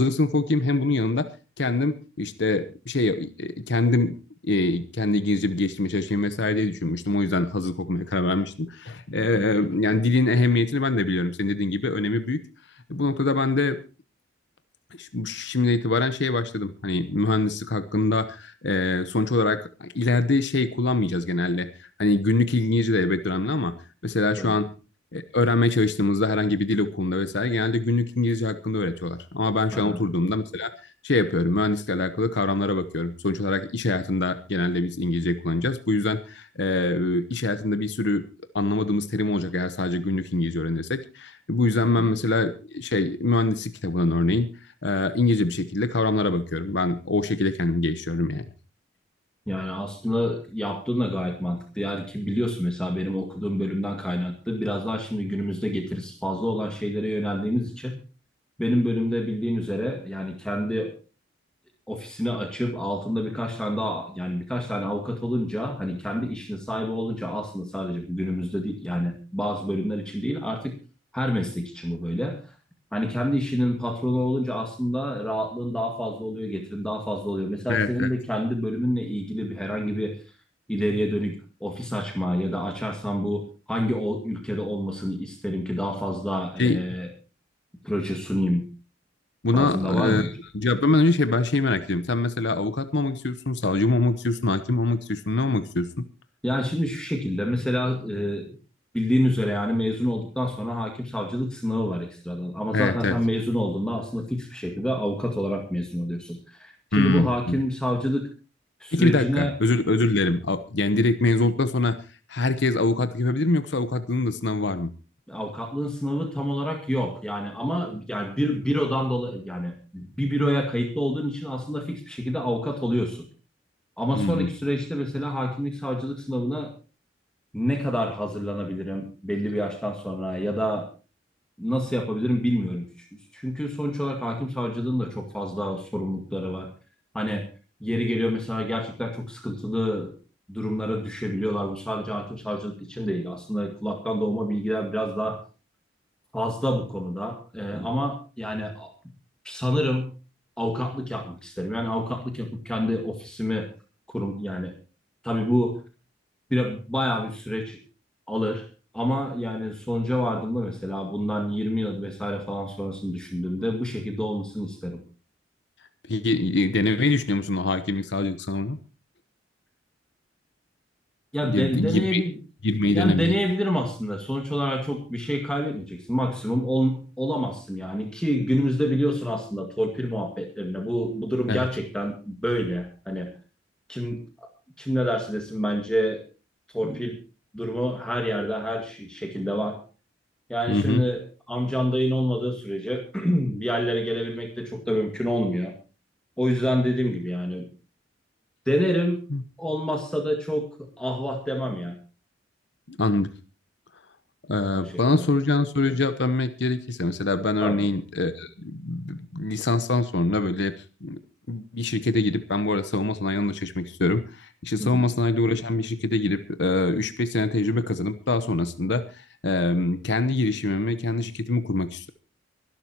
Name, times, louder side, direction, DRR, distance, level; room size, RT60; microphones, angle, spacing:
voice 1, 0.0-4.2 4.4-12.4 12.9-13.8 15.0-23.8 24.0-24.7 25.1-30.7 31.0-38.3 38.5-44.5 44.8-48.4 77.7-78.1 86.6-86.8 89.4-90.3 90.5-96.0 102.7-103.2 106.9-107.6 108.9-112.0 112.3-114.9 124.1-124.5 166.1-168.8 171.5-172.2 172.6-173.3 181.5-181.6 190.7-191.0 199.3-199.4 202.9-203.3 204.5-210.7 211.0-211.2 211.5-222.1, left 2 dB, 65° left, 12 dB, 0.9 m, -24 dB
voice 2, 49.5-58.0 58.6-60.9 61.9-70.8 71.1-72.4 72.9-80.1 80.7-87.1 87.8-88.7 89.5-90.3 96.4-98.5 98.9-108.3 108.8-109.5 115.3-123.3 124.0-126.7 127.5-130.9 131.6-133.1 133.3-136.7 137.1-137.5 137.8-140.1 140.5-145.4 146.3-148.9 149.4-150.1 150.6-153.7 154.1-154.7 155.2-155.8 156.5-157.8 158.3-158.7 158.9-165.0 171.3-172.4 172.9-183.3 183.9-184.5 184.8-186.2 186.7-187.2 187.5-189.8 190.5-195.8 196.4-197.7 198.7-199.2 199.6-202.0 204.7-205.3 207.6-207.9 214.8-215.1, equal, 5° left, 3 dB, 2.0 m, -27 dB
25.0 x 11.5 x 2.9 m, 0.32 s
head